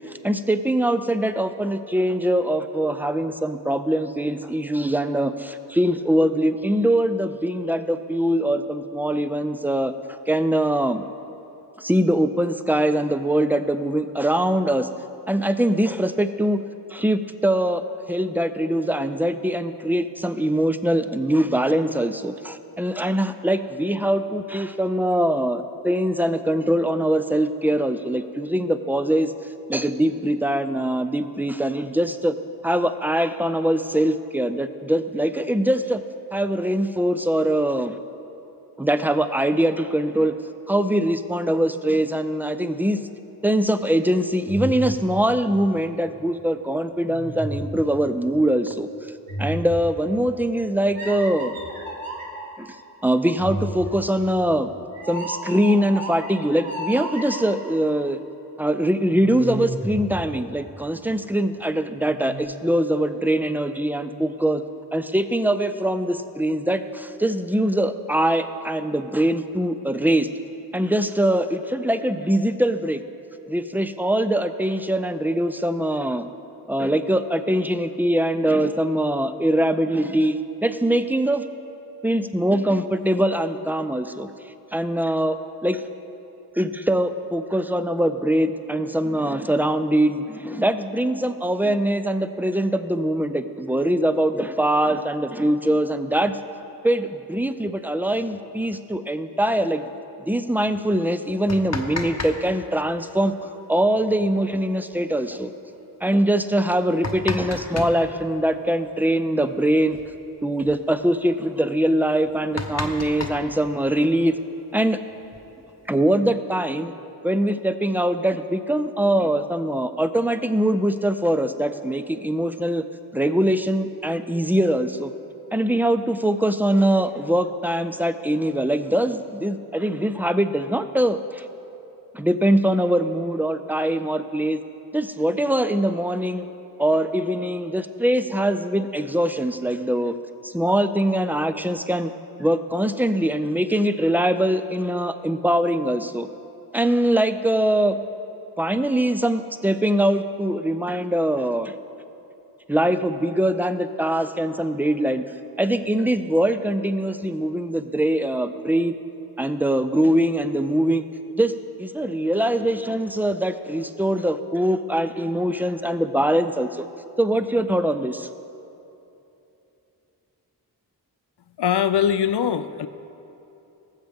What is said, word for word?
And stepping outside that often a change uh, of uh, having some problem feels issues and uh, seems overwhelmed indoor the being that the fuel or some small events uh, can um see the open skies and the world that are moving around us. And I think this perspective shift uh, help that reduce the anxiety and create some emotional new balance also. And, and like we have to choose some uh, things and control on our self care also, like choosing the pauses, like a deep breath and uh, deep breath, and it just uh, have a act on our self care that just like it just uh, have a reinforce or uh, that have an idea to control how we respond our stress. And I think these sense of agency even in a small movement that boost our confidence and improve our mood also. And uh, one more thing is like uh, uh, we have to focus on uh, some screen and fatigue, like we have to just uh, uh, uh, re- reduce our screen timing, like constant screen at- data explores our brain energy and focus. And stepping away from the screens that just gives the eye and the brain to a rest. And just uh, it's just like a digital break, refresh all the attention and reduce some uh, uh, like uh, attentionity and uh, some uh, irritability that's making us feels more comfortable and calm also. And uh, like it uh, focus on our breath and some uh, surrounding that brings some awareness and the present of the moment, like worries about the past and the futures, and that's fade briefly but allowing peace to entire. Like this mindfulness even in a minute uh, can transform all the emotion in a state also. And just uh, have a repeating in a small action that can train the brain to just associate with the real life and calmness and some uh, relief. And over the time when we stepping out that become uh, some uh, automatic mood booster for us, that's making emotional regulation and easier also. And we have to focus on uh, work times at anywhere, like does this, I think this habit does not uh, depends on our mood or time or place, just whatever in the morning or evening the stress has been exhaustions, like the small thing and actions can work constantly and making it reliable in uh, empowering also. And like uh, finally some stepping out to remind uh, life bigger than the task and some deadline. I think in this world continuously moving the dra- uh, breathe and the growing and the moving, just is the realizations uh, that restore the hope and emotions and the balance also. So what's your thought on this? Uh, well, you know,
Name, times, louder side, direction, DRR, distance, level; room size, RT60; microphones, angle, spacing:
voice 1, 0.2-9.9 10.3-11.0 11.8-14.9 15.3-16.6 16.9-29.3 29.7-32.3 32.6-36.0 36.3-38.0 38.8-40.3 40.7-43.0 43.4-48.9 49.4-51.6 52.6-52.8 53.0-54.7 55.1-58.2 58.6-64.6 64.9-70.3 70.7-73.0 73.5-76.3 76.7-81.4 82.0-84.3 84.7-85.4 85.6-85.8 86.6-96.3 96.8-99.9 100.2-105.5 106.0-110.0 110.4-114.4 114.7-115.0 115.9-116.9 117.2-122.8 123.1-125.1 125.5-131.5 132.1-134.6 134.9-136.5 136.8-140.1 140.4-142.1 142.4-146.3 146.7-148.1 148.6-151.7 152.7-155.2 155.6-158.9 159.4-161.0 161.4-161.5 161.8-166.8 167.2-168.3, right 1 dB, 5° right, 10 dB, 0.4 m, -22 dB
sound 1, 44.5-46.3 47.1-48.0 49.3-50.3 50.9-52.6 53.3-57.8 59.1-60.9 62.0-62.4, right 1 dB, 60° right, 2.2 m, -33 dB
sound 2, 101.3-102.4 102.6-102.7 104.5-104.6 104.9-105.0 105.6-105.8 106.6-108.0 109.5-109.6 109.9-110.1 110.4-110.8 111.3-111.4 111.8-111.9 112.2-114.1 115.0-115.8, left 2 dB, 40° left, 0.8 m, -32 dB
voice 2, 171.6-172.9, left 9 dB, 80° left, 13 dB, 0.5 m, -21 dB
18.5 x 7.6 x 3.5 m, 2.9 s
wide cardioid pair, 65°, 40 cm